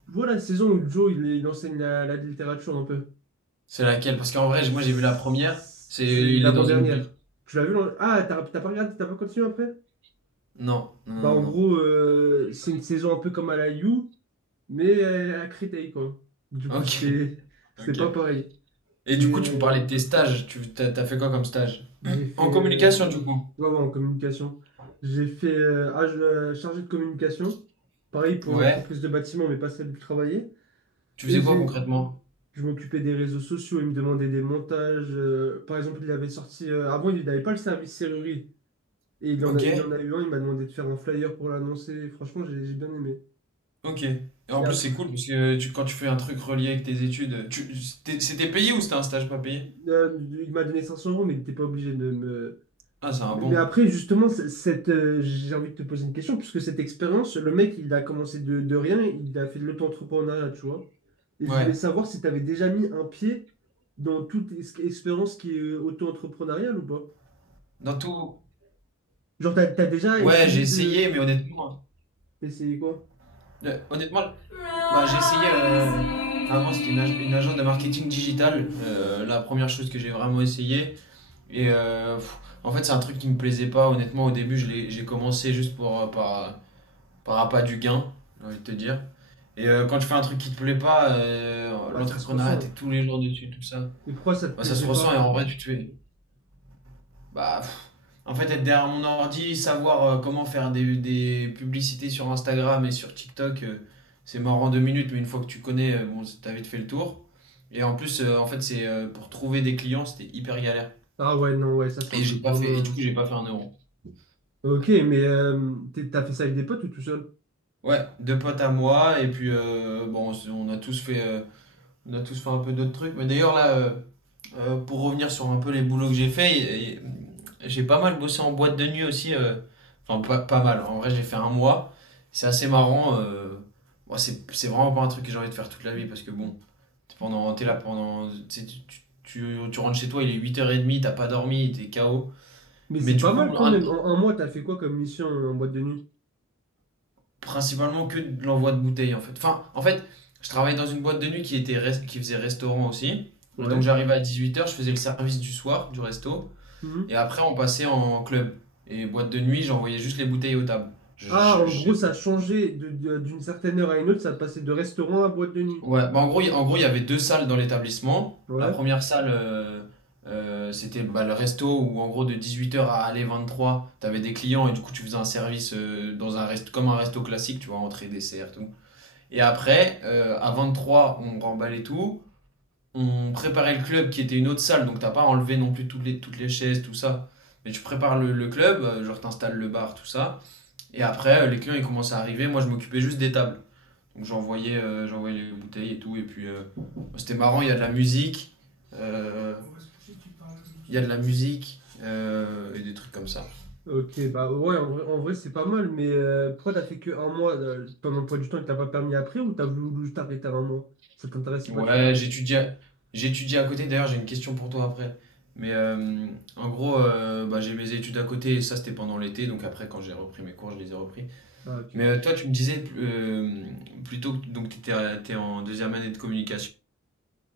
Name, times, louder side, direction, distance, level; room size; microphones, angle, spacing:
voice 1, 0.1-3.1 6.2-7.0 7.5-9.7 11.2-14.1 14.7-16.2 16.5-17.4 17.9-18.5 19.1-19.8 22.0-22.9 23.6-24.6 25.0-27.6 28.1-30.5 31.3-31.7 32.6-38.4 39.2-43.2 44.6-44.8 49.8-52.5 53.3-60.8 61.4-63.4 64.0-67.0 69.4-71.0 72.4-73.0 91.9-92.7 94.1-95.1 111.2-113.0 114.6-117.2 135.9-136.1 137.2-137.4 142.9-146.0 153.6-153.9 156.8-157.1 161.3-165.9 168.5-168.8 203.9-210.8 211.2-211.8 221.6-222.0, right 3 dB, 50° right, 0.5 m, -25 dB
voice 2, 3.7-5.6 5.9-7.0 10.5-11.5 16.7-17.1 17.8-18.1 19.1-23.4 24.8-24.9 28.4-28.8 31.2-32.1 39.4-39.8 43.8-49.7 53.0-53.6 61.4-61.7 67.8-68.3 70.2-71.7 73.6-74.3 74.7-86.6 87.2-88.1 88.4-89.0 89.6-93.9 94.2-94.3 94.6-95.9 97.3-97.9 98.3-103.8 104.3-107.2 107.7-110.9 112.1-113.7 117.8-121.5 122.0-124.0 124.5-129.6 130.1-131.9 132.3-133.6 134.1-136.5 137.2-139.0 139.2-142.6 143.0-143.8 147.4-153.2 153.6-156.5 157.1-158.6 158.9-160.9 161.2-161.9 165.8-169.9 170.2-178.7 179.0-182.2 182.9-187.2 187.6-190.6 190.9-193.6 194.1-198.5 198.9-203.6 211.6-212.7 213.1-215.1 215.6-221.3 221.9-226.7, right 2 dB, 65° right, 1.3 m, -25 dB
sound 1, 74.5-79.3, left 4 dB, 70° left, 1.0 m, -27 dB
6.4 x 2.8 x 5.4 m
head